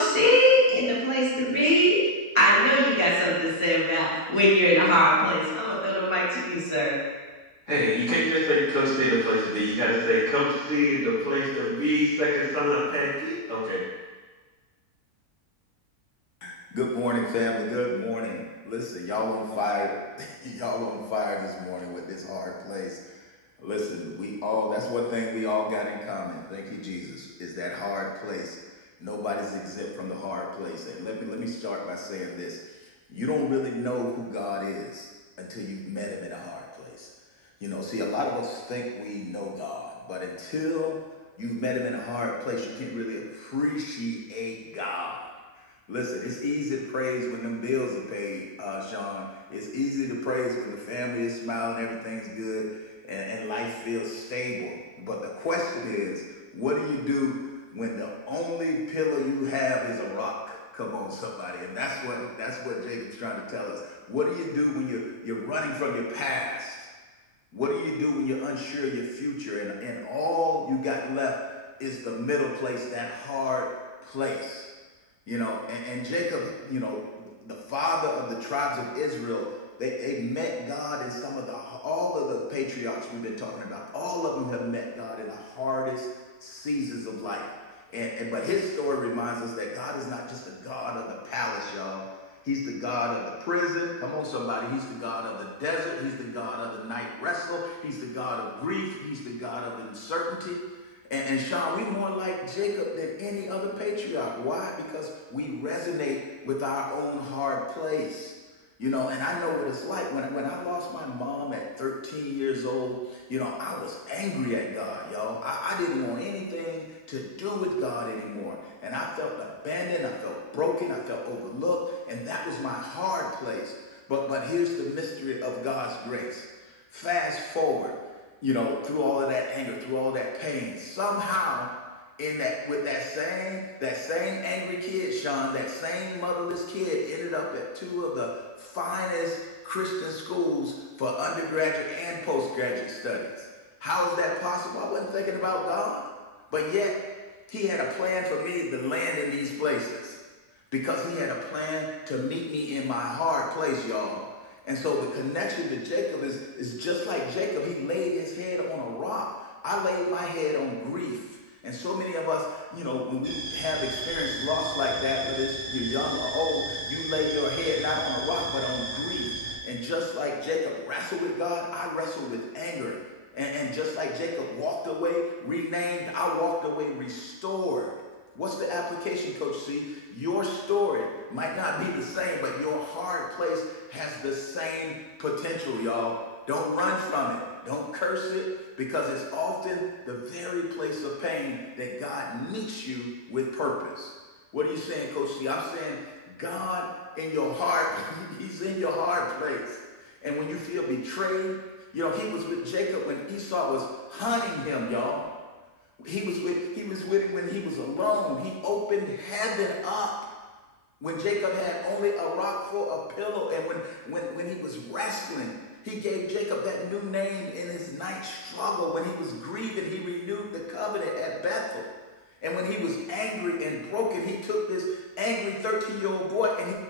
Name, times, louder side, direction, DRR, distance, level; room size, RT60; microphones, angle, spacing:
voice 1, 0.0-2.0 2.3-7.0, equal, 20° left, -7 dB, 1.7 m, -21 dB
voice 2, 7.7-13.8, left 1 dB, 55° left, -13 dB, 2.4 m, -24 dB
voice 3, 16.4-23.3 23.6-28.6 29.0-32.6 33.1-35.1 35.4-37.1 37.6-41.0 41.4-45.3 45.6-56.2 56.5-57.4 57.7-66.9 67.5-71.4 71.8-73.7 74.0-74.7 75.3-79.5 79.8-86.1 86.4-87.5 87.9-92.0 92.4-100.6 101.1-108.3 108.8-127.9 128.4-131.7 132.2-143.5 143.8-146.1 146.5-147.0 147.5-150.2 150.7-161.2 161.6-173.0 173.3-177.9 178.3-184.9 185.2-186.2 186.5-188.5 188.8-194.1 194.5-196.9 197.1-201.6 201.9-205.3 206.0-210.1 211.0-215.5 215.8-221.9 222.4-226.7, left 3 dB, 75° left, 0 dB, 1.4 m, -30 dB
sound 1, 163.2-169.6, right 2 dB, 65° right, 1.3 m, -34 dB
6.3 x 5.4 x 2.8 m, 1.3 s
omnidirectional pair, 1.6 m